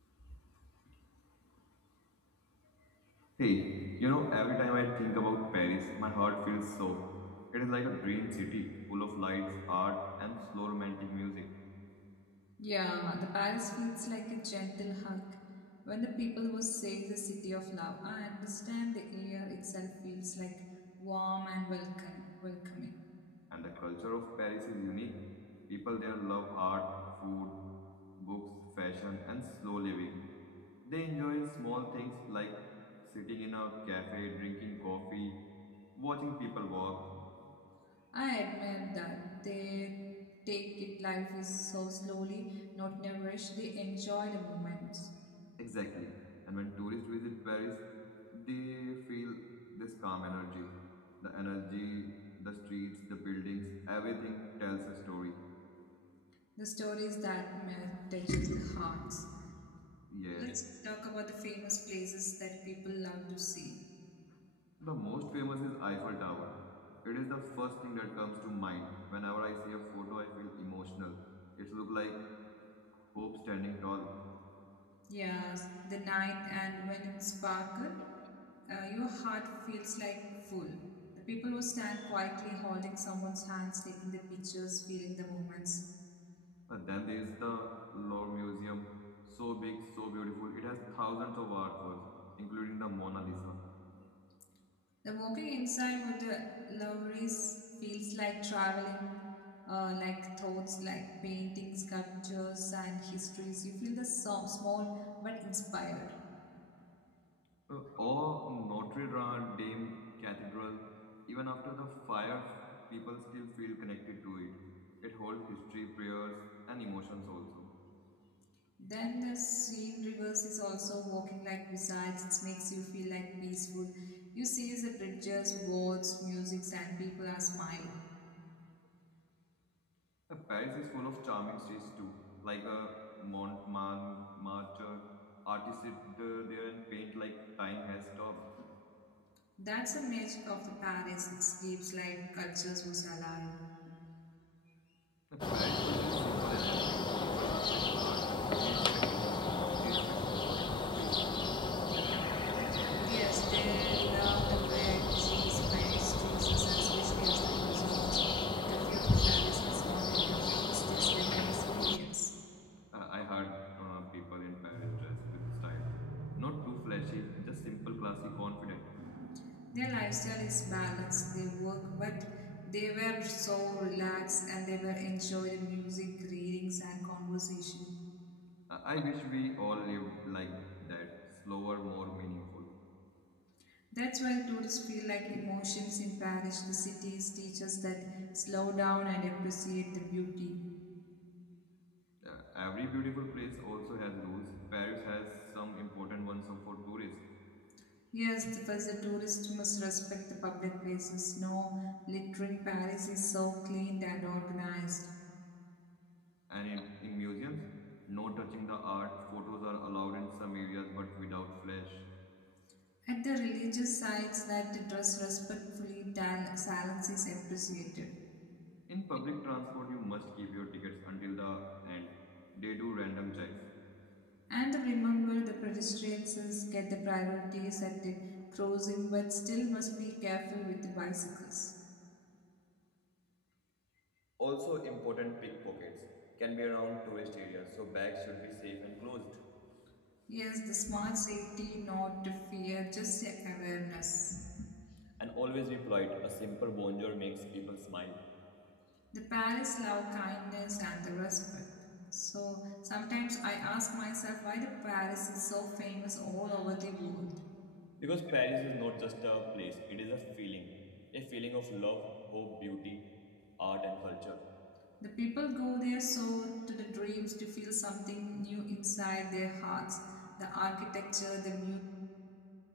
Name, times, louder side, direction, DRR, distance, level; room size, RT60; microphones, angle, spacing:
voice 1, 3.4-3.7 4.0-7.1 7.5-11.5 23.5-25.2 25.7-26.9 27.2-27.6 28.2-28.5 28.8-30.2 30.8-32.6 33.1-35.4 36.0-37.0 45.6-46.2 46.5-47.8 48.3-49.4 49.7-50.7 51.2-52.1 52.4-55.4 58.2-58.3 60.1-60.5 64.8-66.6 67.0-71.2 71.6-72.2 73.1-74.1 78.0-78.2 86.7-88.9 89.4-92.0 92.4-93.6 107.7-110.8 111.3-112.5 112.9-114.5 115.0-116.4 116.7-117.7 130.3-135.1 135.5-138.7 145.3-148.3 148.6-149.5 149.8-151.2 162.9-165.9 166.4-168.8 178.7-181.1 181.4-182.7 192.2-197.2 206.5-207.6 208.1-212.0 218.9-222.1 222.5-223.6 234.4-235.9 236.4-239.3 240.9-241.1 244.3-244.7 245.2-248.1 258.0-260.7 261.1-262.0 262.3-263.0 263.6-264.4, left 2 dB, 85° left, 4 dB, 1.3 m, -40 dB
voice 2, 12.6-15.3 15.9-20.6 21.0-22.9 38.1-40.1 40.5-45.1 56.6-59.4 60.3-63.8 75.1-78.0 78.7-80.8 81.2-85.8 95.0-97.5 97.8-99.3 99.7-106.1 118.8-124.1 124.4-128.0 139.6-143.6 153.0-158.2 158.5-162.3 169.7-172.3 172.7-177.9 183.9-190.6 198.1-205.0 213.1-218.1 224.5-228.3 228.5-231.7 240.3-244.3 249.1-251.7 252.1-257.3 265.0-270.0 270.4-271.8, left 3 dB, 50° left, 1 dB, 2.0 m, -38 dB
sound 1, 145.4-162.0, left 4 dB, 20° left, 0.4 m, -33 dB
sound 2, 164.7-177.5, right 2 dB, 85° right, 1.0 m, -46 dB
29.0 x 14.0 x 7.0 m, 2.9 s
head